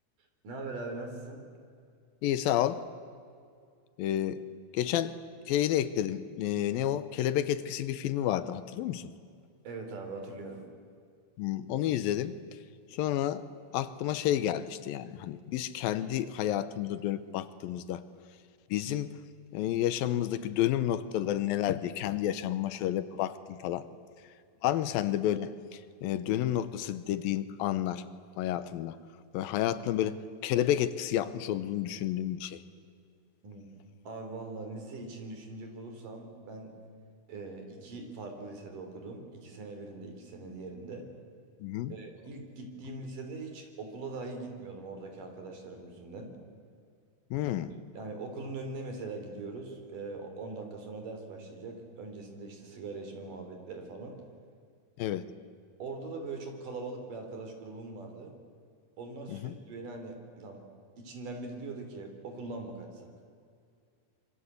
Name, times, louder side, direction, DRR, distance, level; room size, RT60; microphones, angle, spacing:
voice 1, 0.4-1.4 9.6-10.6 33.4-33.7 34.0-36.8 37.3-41.1 41.9-46.4 47.7-54.2 55.8-58.3 59.0-60.6 61.0-63.1, right 3 dB, 65° right, 5 dB, 4.9 m, -41 dB
voice 2, 2.2-2.9 4.0-4.5 4.7-5.2 5.5-9.1 11.4-12.4 12.9-13.5 13.7-18.0 18.7-19.1 19.5-23.9 24.6-28.1 28.4-29.0 29.3-30.2 30.4-32.6 41.6-42.0 47.3-47.7 55.0-55.3 59.3-59.6, left 12 dB, 80° left, 14 dB, 2.6 m, -30 dB
26.5 x 24.5 x 8.2 m, 2.2 s
omnidirectional pair, 4.2 m